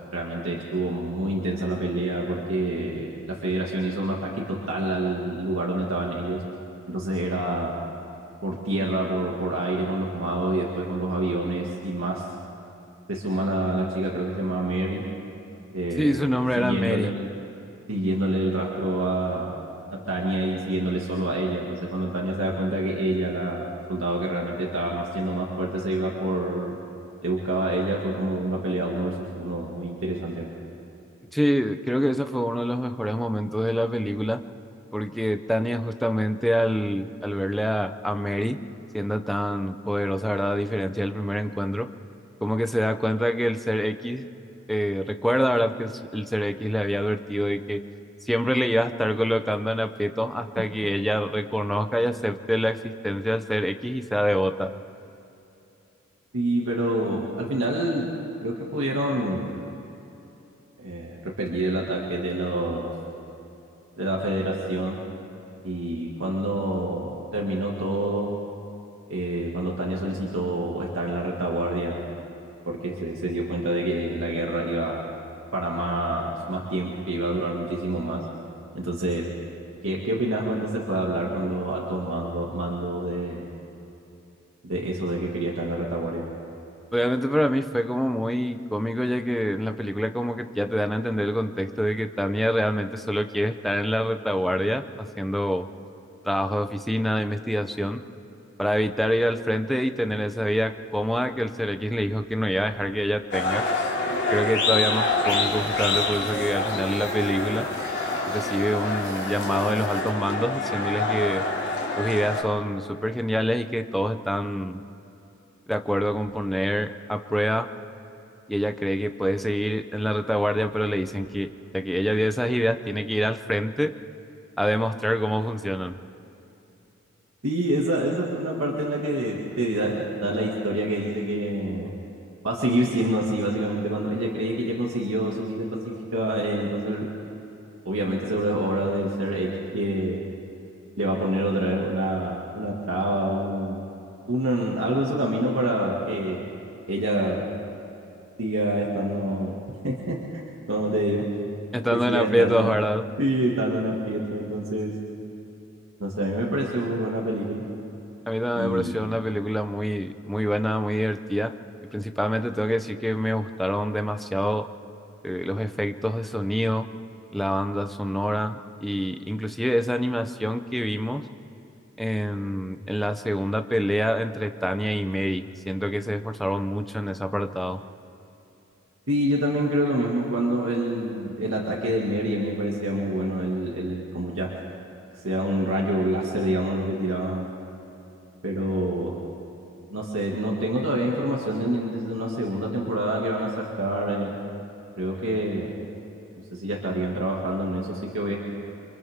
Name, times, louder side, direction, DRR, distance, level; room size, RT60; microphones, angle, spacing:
voice 1, 0.1-6.4 6.9-7.7 8.4-12.2 13.1-15.0 15.7-17.1 17.9-19.6 20.1-26.8 27.2-30.5 56.3-58.1 58.4-59.5 60.8-62.9 64.0-65.0 65.6-68.3 69.1-72.1 72.7-75.1 75.5-78.2 78.7-79.3 79.8-83.4 84.6-86.2 127.4-131.9 132.4-135.7 136.1-137.1 137.8-140.2 141.0-143.8 144.3-146.4 146.9-147.5 148.4-149.6 149.8-150.4 150.7-151.3 151.9-152.8 153.2-154.9 156.0-157.6 158.6-159.0 179.1-184.5 185.1-187.5 188.4-189.2 189.9-194.4 195.0-195.7 196.5-198.4, right 1 dB, 80° right, -3 dB, 2.1 m, -27 dB
voice 2, 16.0-17.1 31.3-34.4 34.9-38.6 38.9-41.9 42.4-44.3 44.7-47.8 48.3-54.7 86.9-95.7 96.2-98.0 98.6-103.6 104.3-107.7 108.3-111.4 112.0-114.8 115.7-117.7 118.5-123.9 124.6-125.9 151.7-153.0 158.3-161.5 161.9-164.7 165.2-166.9 167.3-171.2 172.0-177.8, equal, ahead, 6 dB, 0.7 m, -26 dB
sound 1, 103.3-112.4, left 3 dB, 60° left, 2.7 m, -26 dB
sound 2, 105.3-110.1, right 1 dB, 20° right, 2.5 m, -43 dB
30.0 x 24.5 x 3.6 m, 2.9 s
head